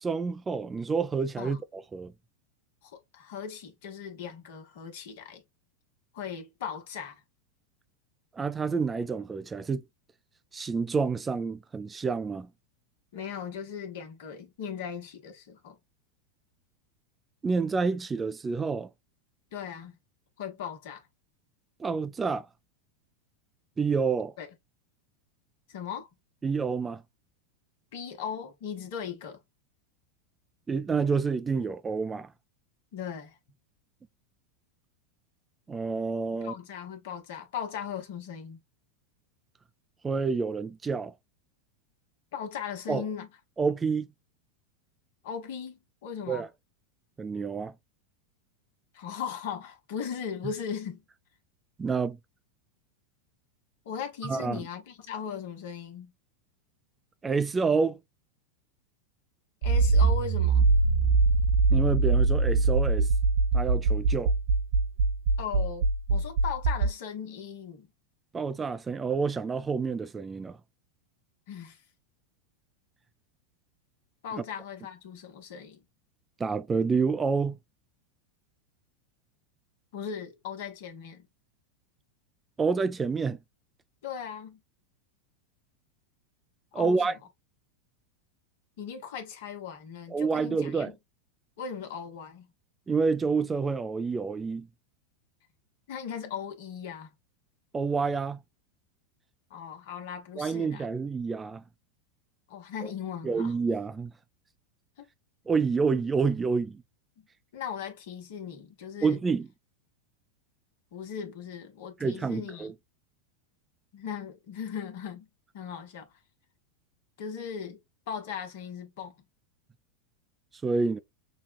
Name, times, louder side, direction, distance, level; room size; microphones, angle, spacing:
voice 1, 0.0-2.1 8.3-9.8 10.5-12.5 17.4-18.9 21.8-22.5 23.8-24.3 26.4-27.0 30.7-32.3 35.7-36.5 40.0-41.1 42.9-43.1 43.6-44.1 46.3-46.5 47.2-47.7 51.8-52.2 54.2-54.6 57.2-58.0 61.7-63.1 63.5-64.3 68.3-70.6 74.3-74.4 76.4-77.6 82.6-83.4 86.7-87.2 90.1-90.9 92.9-94.7 97.7-98.4 100.4-101.6 102.8-102.9 103.2-104.1 105.5-106.8 109.0-109.5 112.0-112.7 120.6-121.0, right 5 dB, 20° right, 0.4 m, -28 dB
voice 2, 2.8-5.4 6.1-7.2 13.1-15.8 19.5-19.9 20.4-21.0 24.4-24.5 25.7-26.1 27.9-29.4 32.9-33.4 36.4-38.6 42.3-43.3 45.2-46.5 48.9-51.0 53.8-56.1 59.6-60.7 65.4-67.9 71.5-71.8 74.2-75.8 79.9-81.3 84.0-84.6 86.7-87.1 88.8-91.0 91.6-92.5 95.9-97.1 99.5-100.9 102.5-103.5 105.0-105.1 107.5-109.2 110.9-112.7 113.9-115.3 115.5-116.1 117.2-117.8 118.1-119.1, left 7 dB, 65° left, 1.2 m, -38 dB
Accelerating revving vroom, 59.6-66.9, right 3 dB, 65° right, 0.6 m, -23 dB
5.9 x 2.3 x 2.2 m
hypercardioid pair, 95°, 0 cm